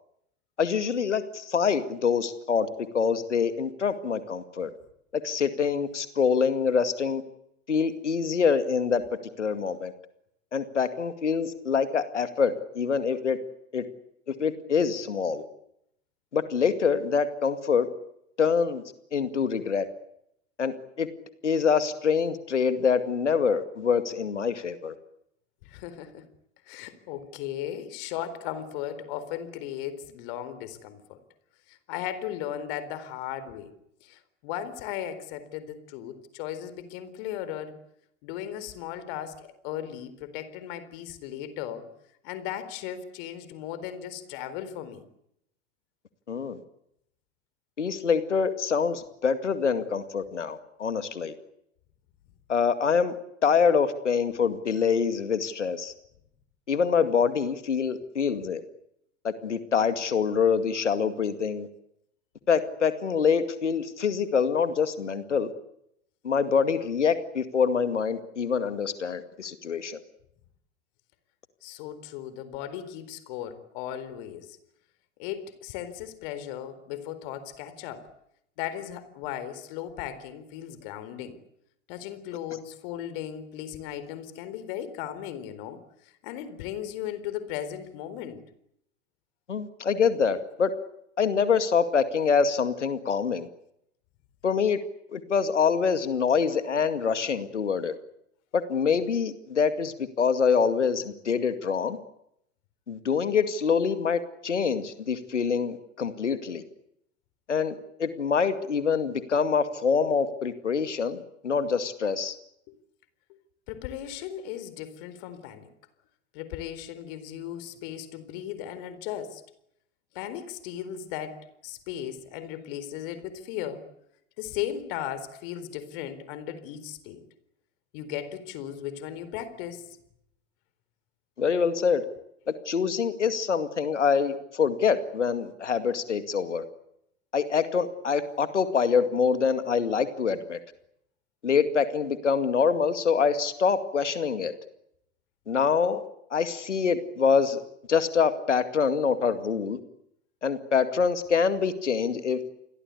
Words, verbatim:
I usually like fight those thoughts because they interrupt my comfort. Like sitting, scrolling, resting feel easier in that particular moment. And tracking feels like an effort, even if it, it if it is small. But later that comfort turns into regret. And it is a strange trait that never works in my favor. Okay, short comfort often creates long discomfort. I had to learn that the hard way. Once I accepted the truth, choices became clearer. Doing a small task early protected my peace later, and that shift changed more than just travel for me. Hmm. Peace later sounds better than comfort now, honestly. Uh, I am tired of paying for delays with stress. Even my body feel feels it, like the tight shoulder, the shallow breathing. Pack, packing late feels physical, not just mental. My body react before my mind even understand the situation. So true. The body keeps score always. It senses pressure before thoughts catch up. That is h- why slow packing feels grounding. Touching clothes, folding, placing items can be very calming, you know, and it brings you into the present moment. Hmm, I get that, but I never saw packing as something calming. For me, it, it was always noise and rushing toward it. But maybe that is because I always did it wrong. Doing it slowly might change the feeling completely. And it might even become a form of preparation, not just stress. Preparation is different from panic. Preparation gives you space to breathe and adjust. Panic steals that space and replaces it with fear. The same task feels different under each state. You get to choose which one you practice. Very well said. Like choosing is something I forget when habits takes over. I act on I- autopilot more than I like to admit. Late packing become normal, so I stop questioning it. Now I see it was just a pattern, not a rule, and patterns can be changed if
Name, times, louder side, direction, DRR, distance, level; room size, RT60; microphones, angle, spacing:
voice 1, 0.6-2.7 2.9-4.7 5.2-7.2 7.7-9.0 9.4-9.9 10.5-13.4 13.7-13.8 14.3-15.4 16.3-17.9 18.4-18.8 19.1-19.9 20.6-21.1 21.4-24.9 46.3-46.6 47.8-51.3 52.5-53.2 53.4-55.9 56.7-58.6 59.2-61.7 62.5-65.5 66.2-70.0 89.5-90.7 91.2-93.5 94.4-94.8 95.1-97.9 98.5-102.0 102.9-106.6 107.5-112.4 131.4-132.1 132.7-136.6 137.3-140.6 141.4-144.5 145.5-146.0 146.3-147.6 147.9-149.8 150.4-152.4, left 6 dB, 75° left, 11 dB, 2.3 m, -25 dB
voice 2, 25.6-26.2 26.7-31.2 31.7-33.7 34.0-37.7 38.2-41.9 42.2-45.0 71.6-74.6 75.2-78.1 78.6-81.4 81.9-88.4 113.7-115.7 116.3-119.4 120.1-123.9 124.4-127.2 127.9-130.0, left 10 dB, 50° left, 13 dB, 4.2 m, -36 dB
28.5 x 22.0 x 8.4 m, 0.76 s
figure-of-eight pair, 85°, 36 cm